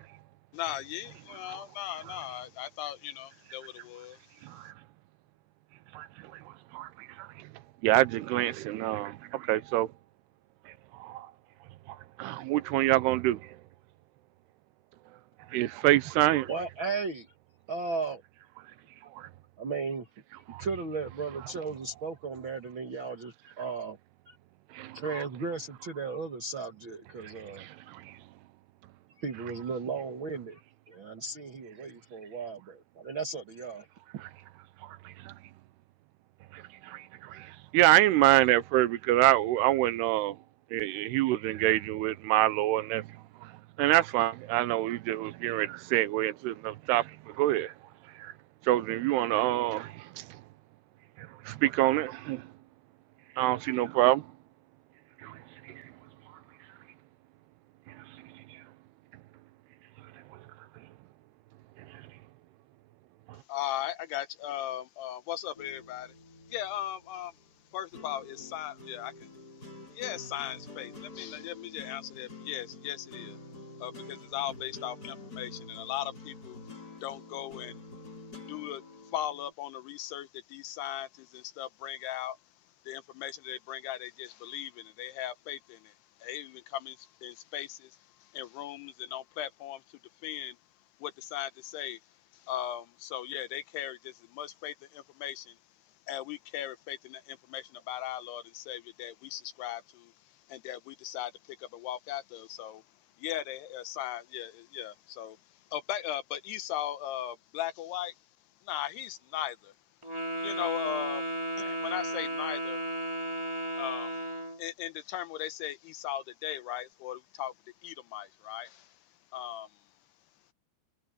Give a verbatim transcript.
Nah, yeah, no, nah, nah. I thought, you know, that what it was. Yeah, I just glanced and uh, okay. So, which one y'all gonna do? Is Faith Well, Science? hey, uh, I mean, you could have let Brother Chosen spoke on that, and then y'all just uh transgress into that other subject because uh people was a little long winded. And I seen he was waiting for a while, but I mean that's up to y'all. Yeah, I ain't mind at first because I I went uh he he was engaging with my Lord and that's and that's fine. I know we just was getting ready to segue into another topic, but go ahead, Chosen. If you wanna uh speak on it, I don't see no problem. All right, I got you. Um, uh, what's up, everybody? Yeah. Um. Um. First of all, it's science. Yeah, I can. Yeah, science faith. Let me let me just answer that. Yes, yes, it is. Uh, because it's all based off information, and a lot of people don't go and do the follow up on the research that these scientists and stuff bring out. The information that they bring out, they just believe in it. They have faith in it. They even come in, in spaces, in rooms, and on platforms to defend what the scientists say. Um, so yeah, they carry just as much faith in information as we carry faith in the information about our Lord and Savior that we subscribe to and that we decide to pick up and walk after. So yeah, they uh, sign. Yeah, yeah. So, uh, back, uh, but Esau, uh, black or white? Nah, he's neither. You know, um, when I say neither, um, in, in the term where they say Esau today, right, or we talk to the Edomites, right? Um,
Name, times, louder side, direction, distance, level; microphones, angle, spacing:
voice 1, 0.5-4.2 63.5-66.1 66.5-67.4 67.7-69.3 69.9-73.4 73.8-76.6 77.0-77.8 78.5-82.4 82.8-90.6 91.0-92.0 92.3-95.6 96.1-102.8 103.2-108.2 108.6-109.7 110.4-112.8 113.8-114.2 114.6-117.5 117.8-119.0 119.3-119.7, left 12 dB, 80° left, 2.9 m, -38 dB
voice 2, 7.8-9.9 11.0-11.3 12.2-13.4 15.5-16.5 19.2-19.3 20.5-20.6 24.8-24.9 27.6-27.7 35.3-35.4 36.5-37.5 37.7-40.4 40.7-43.1 43.8-47.7 48.2-48.3 48.7-50.2 51.5-52.4 53.4-54.2 55.2-55.3, right 16 dB, 85° right, 2.7 m, -26 dB
voice 3, 16.5-17.3 17.7-18.2 19.6-20.1 20.6-24.0 24.3-24.4 24.9-27.6 29.2-30.6 30.9-33.8, right 4 dB, 55° right, 1.3 m, -35 dB
sound 1, 65.6-79.5, left 3 dB, 20° left, 6.6 m, -48 dB
Wind instrument woodwind instrument, 110.0-114.6, right 1 dB, 5° right, 4.0 m, -34 dB
omnidirectional pair, 4.8 m